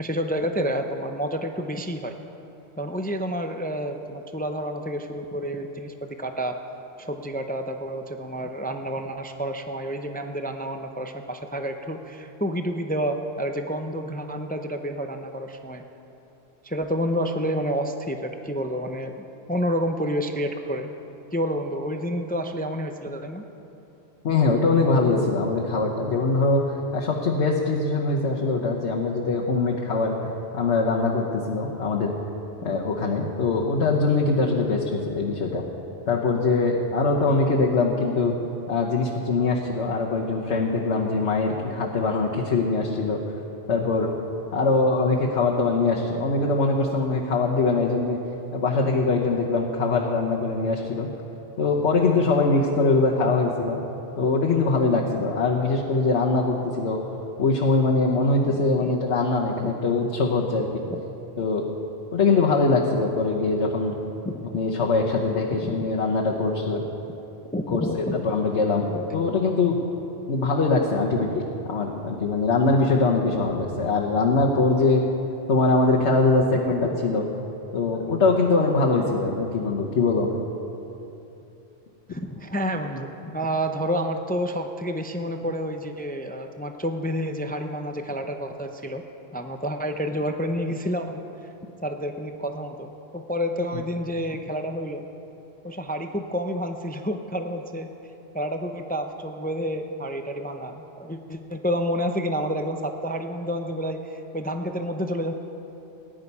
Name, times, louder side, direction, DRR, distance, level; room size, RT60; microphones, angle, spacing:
voice 1, 0.0-2.1 2.8-6.6 7.0-15.8 16.6-20.9 21.3-23.4 59.6-59.7 60.9-61.0 64.2-64.4 65.6-65.9 67.5-68.3 68.9-69.1 82.1-89.0 89.3-91.2 91.8-95.1 95.6-97.9 98.3-105.4, equal, 10° left, 5 dB, 0.5 m, -29 dB
voice 2, 24.2-30.1 30.5-32.1 32.6-35.6 36.1-38.3 38.7-43.2 43.7-44.1 44.5-48.2 48.5-51.1 51.6-53.8 54.2-57.0 57.4-60.8 61.4-61.6 62.1-64.0 64.5-66.8 67.7-68.8 69.1-69.8 70.3-75.0 75.5-77.3 77.7-80.3, left 3 dB, 85° left, -2 dB, 1.4 m, -22 dB
18.5 x 10.5 x 5.5 m, 2.9 s
omnidirectional pair, 1.1 m